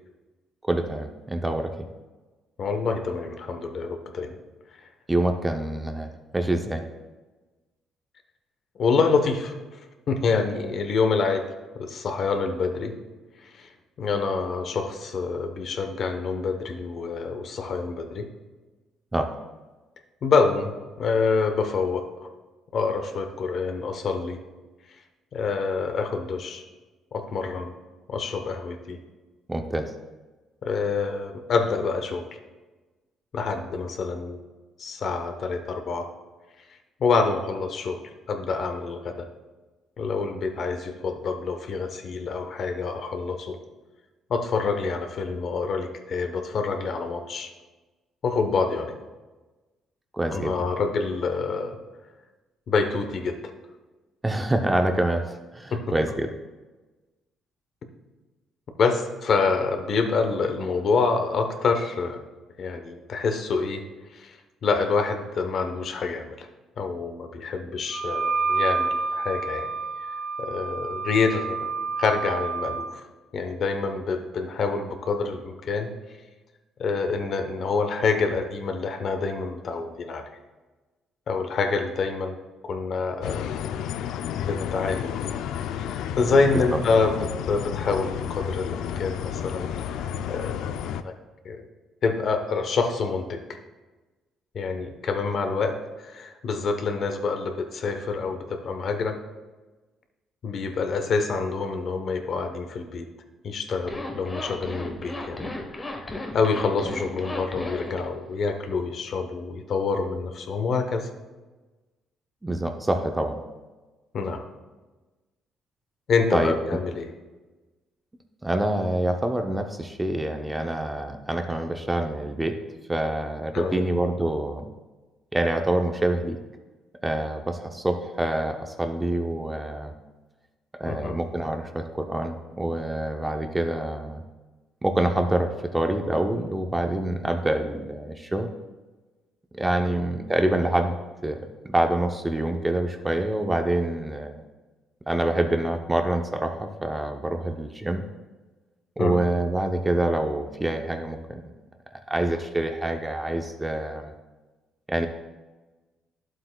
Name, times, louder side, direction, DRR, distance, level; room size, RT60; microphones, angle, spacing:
voice 1, 0.7-1.7 5.1-6.8 19.1-19.3 29.5-29.9 50.1-50.5 54.2-55.2 55.5-56.3 86.5-86.6 112.4-113.4 116.3-116.8 118.4-122.5 122.9-124.6 125.3-126.4 127.0-129.9 130.8-134.2 134.8-138.5 139.5-141.0 141.2-141.4 141.6-144.4 145.1-148.0 149.0-151.5 152.1-154.1 154.9-155.1, right 1 dB, 10° right, 5 dB, 0.5 m, -26 dB
voice 2, 2.6-4.4 8.8-9.5 10.1-11.5 11.7-13.0 13.4-13.7 14.0-18.3 20.2-20.7 21.0-22.3 22.7-24.4 25.3-26.6 27.1-27.7 28.1-29.0 30.6-32.3 33.3-34.4 34.8-36.1 37.0-38.0 38.3-39.3 40.0-43.6 44.3-47.5 48.2-49.0 50.3-51.8 52.7-53.5 55.7-55.8 58.8-62.2 62.6-63.8 64.1-64.4 64.6-66.5 66.8-69.7 70.4-71.7 72.0-73.1 73.3-75.9 76.8-80.2 81.3-82.4 82.6-83.5 84.5-85.4 85.8-90.7 91.0-91.1 91.4-91.6 92.0-93.6 94.5-95.8 96.0-99.2 100.4-103.1 103.4-111.1 114.1-114.4 116.1-117.1 123.5-123.8 130.8-131.1 139.9-140.0 149.0-149.2, left 4 dB, 50° left, 6 dB, 0.8 m, -27 dB
Wind instrument woodwind instrument, 67.9-72.9, right 4 dB, 55° right, 1.3 m, -28 dB
sound 1, 83.2-91.0, left 9 dB, 80° left, 0.3 m, -31 dB
Zipper (clothing), 103.8-108.0, left 1 dB, 15° left, 0.8 m, -35 dB
11.0 x 7.8 x 2.2 m, 1.2 s
cardioid pair, 140°, 0 cm